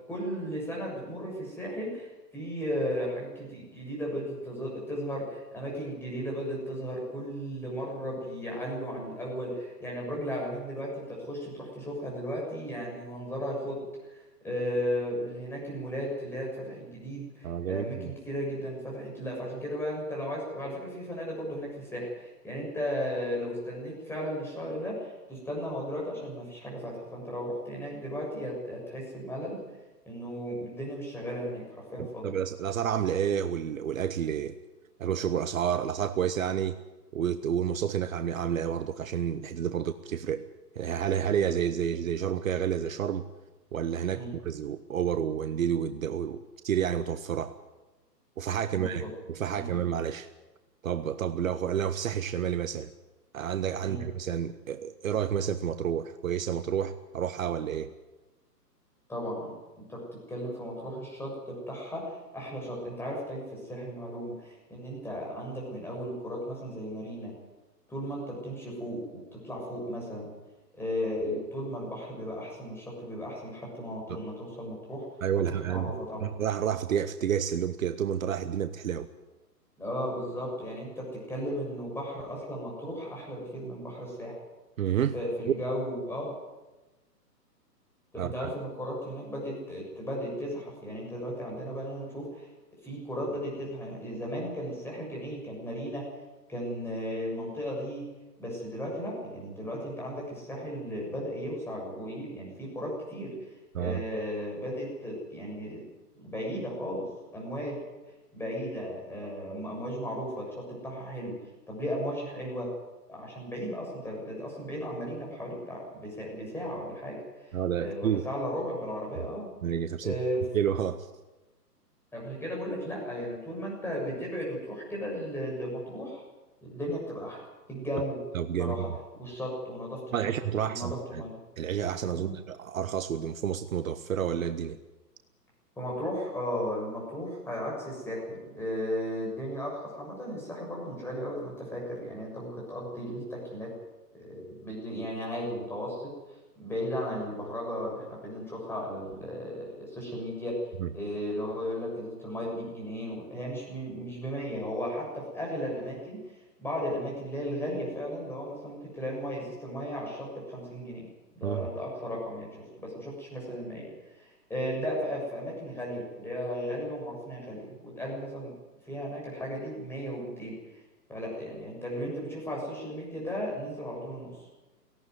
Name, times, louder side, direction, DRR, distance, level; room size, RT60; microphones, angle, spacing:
voice 1, 0.1-13.8 14.4-29.6 30.1-32.4 44.1-44.3 48.7-49.1 49.5-49.7 53.8-54.0 59.1-59.5 59.9-60.0 60.3-67.3 67.9-70.3 70.7-75.0 75.5-76.3 79.8-84.3 85.1-86.3 88.1-92.5 92.8-96.0 96.5-98.0 98.4-103.3 103.8-105.8 106.2-107.1 107.3-107.8 108.3-110.5 110.8-111.4 111.7-112.7 113.1-117.2 117.8-119.5 120.0-120.4 122.1-126.2 126.7-127.4 127.7-128.2 128.6-128.9 129.2-130.2 130.7-131.4 132.1-132.4 135.8-143.7 144.1-146.0 146.6-150.6 150.9-156.2 156.6-161.1 161.4-162.5 162.8-163.9 164.2-168.6 168.9-170.5 171.1-174.3, equal, 5° left, -2 dB, 7.0 m, -35 dB
voice 2, 17.4-18.1 32.0-34.5 35.0-36.8 37.1-40.4 40.7-43.2 43.7-47.5 48.4-49.0 49.3-50.3 50.8-52.9 53.3-57.9 74.1-74.2 75.2-75.9 76.2-79.1 84.8-85.1 88.1-88.5 103.7-104.0 117.5-118.2 119.6-120.2 120.5-121.1 128.3-128.7 130.1-131.2 131.6-134.8 150.8-150.9 161.4-161.7, right 9 dB, 55° right, 11 dB, 1.1 m, -30 dB
18.0 x 17.0 x 9.6 m, 1.1 s
hypercardioid pair, 145°, 49 cm